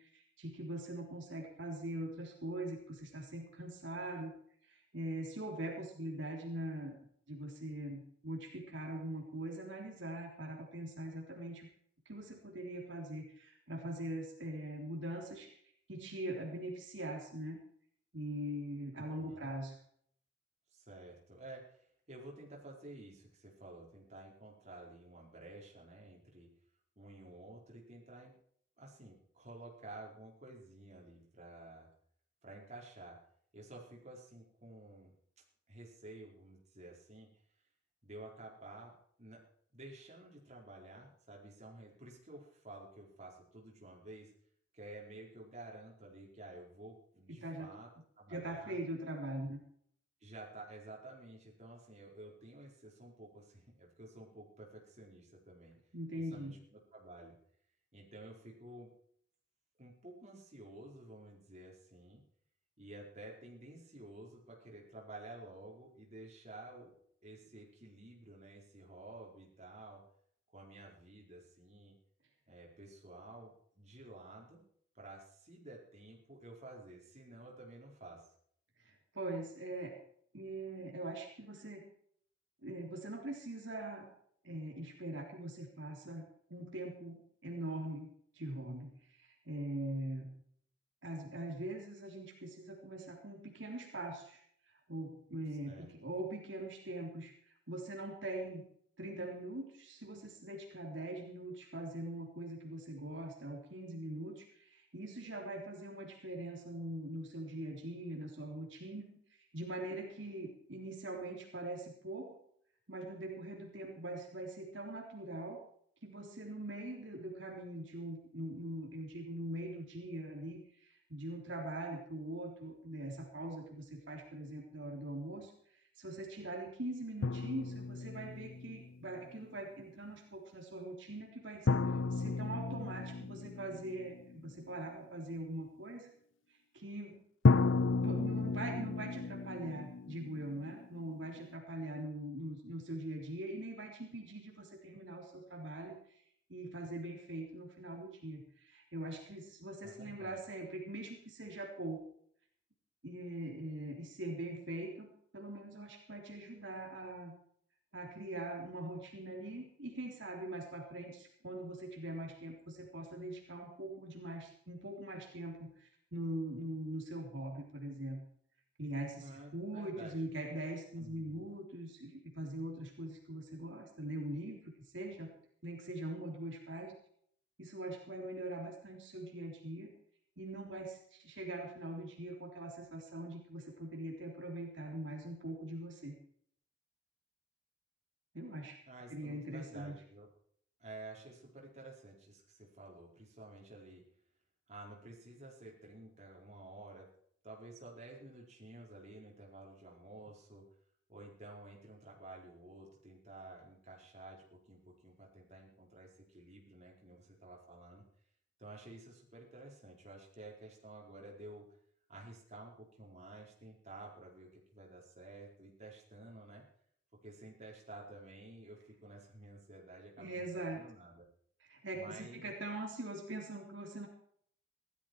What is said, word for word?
de que você não consegue fazer outras coisas, que você está sempre cansado. Eh, se houver possibilidade na de você modificar alguma coisa, analisar, parar para pensar exatamente o que você poderia fazer para fazer as, eh, mudanças que te eh, beneficiasse, né, e a longo Uhum. prazo. Certo. É, eu vou tentar fazer isso que você falou, tentar encontrar ali uma brecha, né, entre um e o outro e tentar, en- assim, colocar alguma coisinha ali para para encaixar. Eu só fico assim com receio, vamos dizer assim, de eu acabar na- deixando de trabalhar, sabe? Isso é um, re- por isso que eu falo que eu faço tudo de uma vez, que é meio que eu garanto ali que ah, eu vou E de tá já fato já está trabalhar. feito o trabalho, né. Já tá, exatamente. Então, assim, eu eu tenho esse eu sou um pouco assim, é porque eu sou um pouco perfeccionista também, Entendi. principalmente no meu trabalho. Então eu fico um pouco ansioso, vamos dizer assim, e até tendencioso para querer trabalhar logo e deixar o esse equilíbrio, né, esse hobby e tal, com a minha vida, assim, eh, pessoal, de lado, para se der tempo eu fazer, se não eu também não faço. Pois, é, eh, eu acho que você, eh, você não precisa, eh, esperar que você faça um tempo enorme de hobby. Eh, às às vezes a gente precisa começar com pequenos passos, ou, eh, peque Certo. ou pequenos tempos. Você não tem trinta minutos, se você se dedicar dez minutos fazendo uma coisa que você gosta, ou quinze minutos, isso já vai fazer uma diferença no no seu dia a dia, na sua rotina, de maneira que inicialmente parece pouco, mas no decorrer do tempo vai vai ser tão natural que você no meio do do caminho de um no no eu digo no meio do dia ali, de um trabalho para o outro, né, essa pausa que você faz, por exemplo, da hora do almoço, se você tirar ali quinze minutinhos, você vai ver que vai aquilo vai entrando aos poucos na sua rotina, que vai ser tão automático você fazer você parar para fazer alguma coisa, que não vai não vai te atrapalhar, digo eu, né, não vai te atrapalhar no no no seu dia a dia e nem vai te impedir de você terminar o seu trabalho e fazer bem feito no final do dia. Eu acho que se você É se lembrar verdade. sempre que mesmo que seja pouco, e, eh, e ser bem feito, pelo menos eu acho que vai te ajudar a a criar uma rotina ali e quem sabe mais para frente, quando você tiver mais tempo, você possa dedicar um pouco de mais um pouco mais tempo no no no seu hobby, por exemplo. Criar esses Não, é circuitos em verdade. que dez, quinze Uhum. minutos e e fazer outras coisas que você gosta, ler um livro que seja, nem que seja uma ou duas páginas. Isso eu acho que vai melhorar bastante o seu dia a dia e não vai s chegar no final do dia com aquela sensação de que você poderia ter aproveitado mais um pouco de você. Eu acho que Ah, isso é seria muito verdade, interessante. viu. É, achei super interessante isso que você falou, principalmente ali, ah, não precisa ser trinta, uma hora, talvez só dez minutinhos ali no intervalo de almoço, ou então entre um trabalho e o outro, tentar encaixar de pouquinho em pouquinho para tentar encontrar esse equilíbrio, né, que nem você estava falando. Então achei isso super interessante. Eu acho que a questão agora é de eu arriscar um pouquinho mais, tentar para ver o que é que vai dar certo, ir testando, né? Porque sem testar também eu fico nessa minha ansiedade e acabo não Exato. fazendo nada. É que você Mas fica tão ansioso pensando que você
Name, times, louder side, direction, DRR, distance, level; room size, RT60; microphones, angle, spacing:
voice 1, 0.0-4.3 4.6-7.0 7.3-11.7 12.0-15.6 15.9-17.6 18.1-19.8 47.3-47.7 48.3-49.6 55.9-56.5 78.8-80.0 80.3-81.9 82.6-84.1 84.4-90.4 91.0-94.4 94.9-98.6 99.0-112.4 112.9-115.7 116.0-134.2 134.4-136.1 136.7-137.2 138.0-146.2 146.5-152.0 153.0-157.4 157.9-168.2 168.8-175.3 175.6-177.0 177.6-179.9 180.4-186.2 188.3-188.8 189.1-190.0 220.2-220.8 221.6-224.1, right 1 dB, 75° right, 1 dB, 3.4 m, -42 dB
voice 2, 18.9-19.5 20.7-26.5 27.0-28.3 28.8-31.9 32.4-33.2 33.5-35.2 35.7-37.3 38.0-39.4 39.7-44.3 44.7-47.9 48.2-48.8 50.2-55.7 56.2-57.4 57.9-58.9 59.8-62.2 62.8-66.9 67.2-70.0 70.5-72.0 72.5-74.6 74.9-78.2 95.7-95.9 149.8-150.4 169.1-170.3 171.0-171.5 188.9-190.3 190.8-194.0 194.7-197.1 197.4-200.7 201.1-208.0 208.6-211.6 212.1-216.6 217.2-221.2 221.9-222.5, right 2 dB, 35° right, -2 dB, 4.7 m, -52 dB
sound 1, 127.2-129.0 131.7-134.5 137.4-141.3, left 3 dB, 85° left, 0.6 m, -33 dB
17.0 x 13.0 x 4.7 m, 0.63 s
head